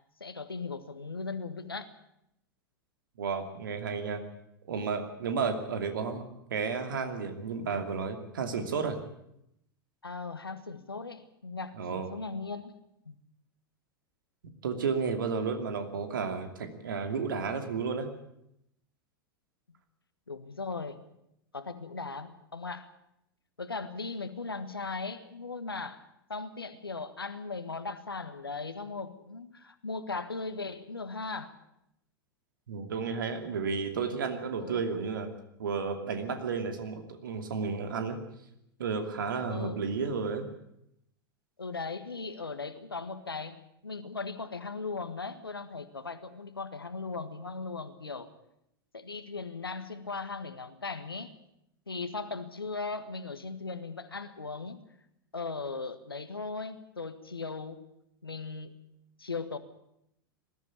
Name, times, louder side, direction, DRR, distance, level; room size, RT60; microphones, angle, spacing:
voice 1, 0.2-1.9 10.0-12.7 13.0-13.1 20.3-21.0 21.5-22.9 23.6-26.0 26.3-31.5 34.6-34.8 39.5-39.8 41.6-48.3 48.9-51.3 51.9-54.8 55.3-57.8 58.2-58.7 59.2-59.6, left 4 dB, 80° left, 10 dB, 1.6 m, -38 dB
voice 2, 3.2-4.2 4.7-6.2 6.5-9.0 11.8-12.1 14.6-18.1 32.7-35.3 35.6-38.2 38.8-40.5, right 5 dB, 60° right, 7 dB, 2.6 m, -32 dB
20.0 x 13.5 x 9.9 m, 0.80 s
figure-of-eight pair, 90°, 12 cm